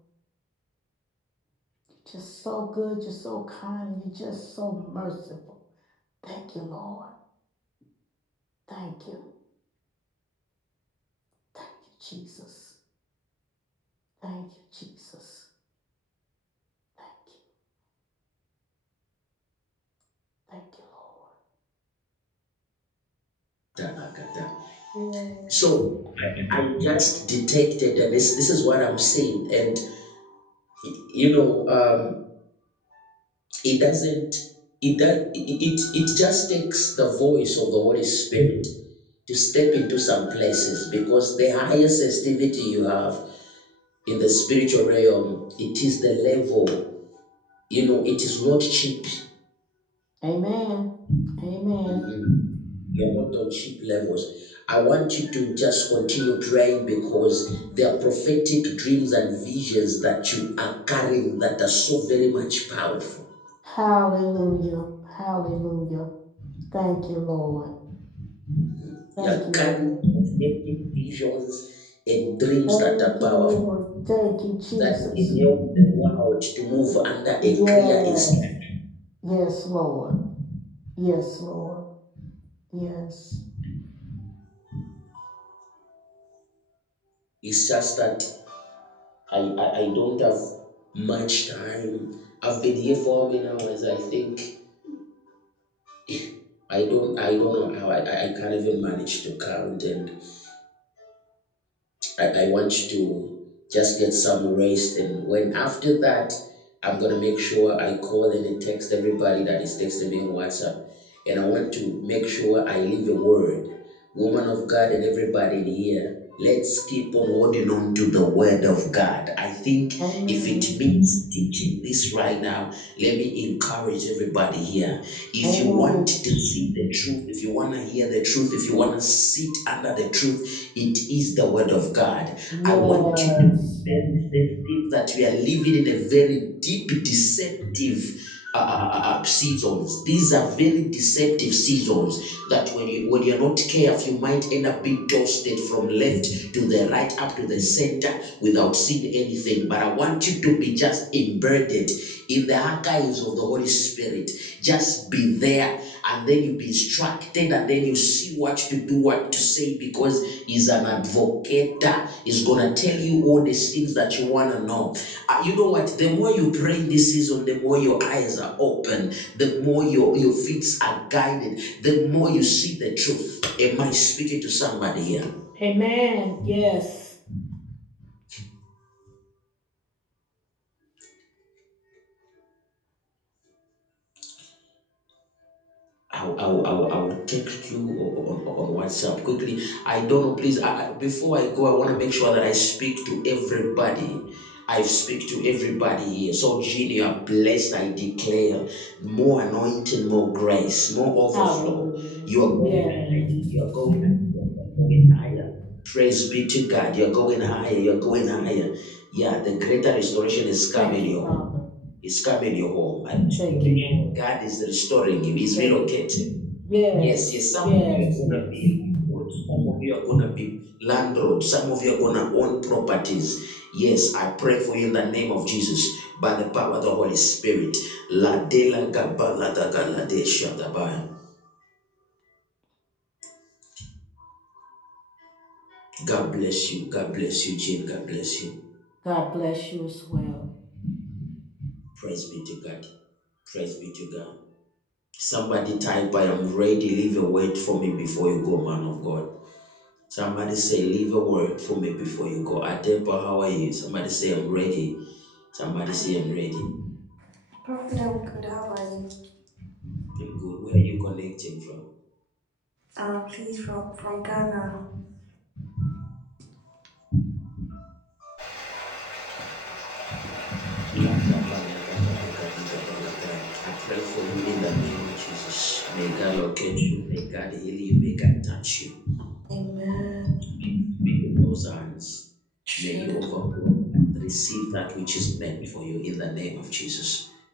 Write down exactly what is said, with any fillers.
Just so good, you're so kind, you're just so merciful. Thank you, Lord. Thank you. Thank you, Jesus. Thank you, Jesus. Thank you. Thank you, Lord. So I just detected, and this, this is what I'm saying. And, you know, um, it doesn't, it, does, it, it just takes the voice of the Holy Spirit to step into some places, because the higher sensitivity you have in the spiritual realm, it is the level, you know, it is not cheap. Amen. Amen. Mhm. You're not on cheap levels. I want you to just continue praying, because there are prophetic dreams and visions that you are carrying that are so very much powerful. Hallelujah. Hallelujah. Thank you, Lord. You're Thank you, carrying Lord. prophetic visions and dreams that are Thank you, powerful, Lord. Thank you, that Jesus. can help the world to move under a clear Yes. instruction. Yes, Lord. Yes, Lord. Yes. It's just that I, I, I don't have much time. I've been here for how many hours? I think I don't I don't know how I, I I can't even manage to count, and I, I want you to just get some rest, and when after that I'm gonna make sure I call and I text everybody that is texting me on WhatsApp, and I want to make sure I leave a word. Woman of God and everybody in here, let's keep on holding on to the word of God. I think if it Amen. means teaching this right now, let me encourage everybody here. If you want Amen. to see the truth, if you want to hear the truth, if you want to sit under the truth, it is the word of God. I want you to be Yes. very sensitive that we are living in a very deep, deceptive uh, uh, uh, uh, seasons. These are very deceptive seasons that when you when you're not careful, you might end up being toasted from left to the right, up to the center, without seeing anything. But I want you to be just embedded in the archives of the Holy Spirit. Just be there, and then you be instructed, and then you see what to do, what to say, because he's an advocator. He's gonna tell you all these things that you wanna know. Uh, you know what? The more you pray in this season, the more your eyes are open, the more your, your feet are guided, the more you see the truth. Am I speaking to somebody here? Amen. Yes. I'll, I'll, I'll, I'll text you on, on WhatsApp quickly. I don't know, please. I, I, before I go, I want to make sure that I speak to everybody. I speak to everybody here. So, Jean, you are blessed. I declare more anointing, more grace, more overflow. Hallelujah. You are going higher. Yes. You are going higher. You are going higher. Praise be to God. You're going higher. You're going higher. Yeah, the greater restoration is coming Thank you, your home. Father. It's coming your home. A Thank you, restoration. Lord. God is restoring you. He's Thank you. relocating. Yes, yes. Yes. Some of you are Yes. gonna Yes. be landlords. Some of you are gonna be landlords. Some of you are gonna own properties. Yes, I pray for you in the name of Jesus by the power of the Holy Spirit. La de la gabala da galade shadabaya. God bless you. God bless you, Jane. God bless you. God bless you as well. Praise be to God. Praise be to God. Somebody type, I am ready. Leave a word for me before you go, man of God. Somebody say, leave a word for me before you go. Adepa, how are you? Somebody say, I'm ready. Somebody say, I'm ready. Prophet, I'm good. How are you? I'm good. Where are you connecting from? Um, please, from from Ghana. I pray for you in the name of Jesus. May God locate you. May God heal you. May God touch you. Amen. Speak in those hands. May you overflow and receive that which is meant for you in the name of Jesus.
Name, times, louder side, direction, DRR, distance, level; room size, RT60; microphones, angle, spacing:
voice 1, 2.1-5.4 6.2-7.1 8.7-9.2 11.5-11.7 12.0-12.7 14.2-14.4 14.7-15.4 17.0-17.1 20.5-20.6 20.9-21.1 24.9-25.6 50.2-50.9 51.4-52.2 63.6-66.1 66.7-67.7 69.2-70.0 72.7-75.3 77.4-78.3 79.2-80.1 81.0-81.8 82.7-83.4 120.0-120.8 125.4-126.1 132.5-133.5 175.6-177.1 201.3-202.3 202.6-203.3 210.8-210.9 211.2-211.6 213.4-214.2 215.5-215.7 216.7-217.2 217.6-218.5 239.0-240.4, left 1 dB, 5° left, -4 dB, 0.4 m, -26 dB
voice 2, 23.8-25.8 26.1-30.2 30.8-32.1 33.6-34.4 34.8-38.6 39.3-43.6 44.0-46.8 47.7-49.2 51.1-51.2 51.8-63.5 68.1-73.6 74.8-78.5 83.6-83.8 84.2-84.3 85.1-85.6 87.4-88.9 89.3-90.5 90.9-92.1 92.4-94.5 94.8-95.0 95.9-96.3 96.7-100.6 102.0-103.3 103.7-106.4 106.8-110.7 111.3-175.3 177.3-177.4 178.3-178.4 184.4-184.5 186.1-201.8 202.1-211.3 212.0-216.5 216.9-220.5 220.8-231.1 234.2-234.3 235.7-238.5 240.8-241.3 242.0-242.7 243.5-244.3 245.2-249.6 250.1-255.0 255.5-256.7 259.8-261.8 265.6-266.0 267.2-267.3 267.7-267.8 268.2-268.4 268.7-268.9 270.5-278.9 279.9-280.0 280.5-282.2 282.8-287.2, left 1 dB, 70° left, -1 dB, 1.2 m, -23 dB
voice 3, 257.6-259.1 262.9-264.8 276.0-276.1 279.5-280.3 282.7-283.2, right 1 dB, 55° right, 1 dB, 0.9 m, -30 dB
Bathtub (filling or washing), 268.4-276.4, left 1 dB, 30° left, 1.5 m, -35 dB
3.6 x 2.8 x 3.8 m, 0.70 s
head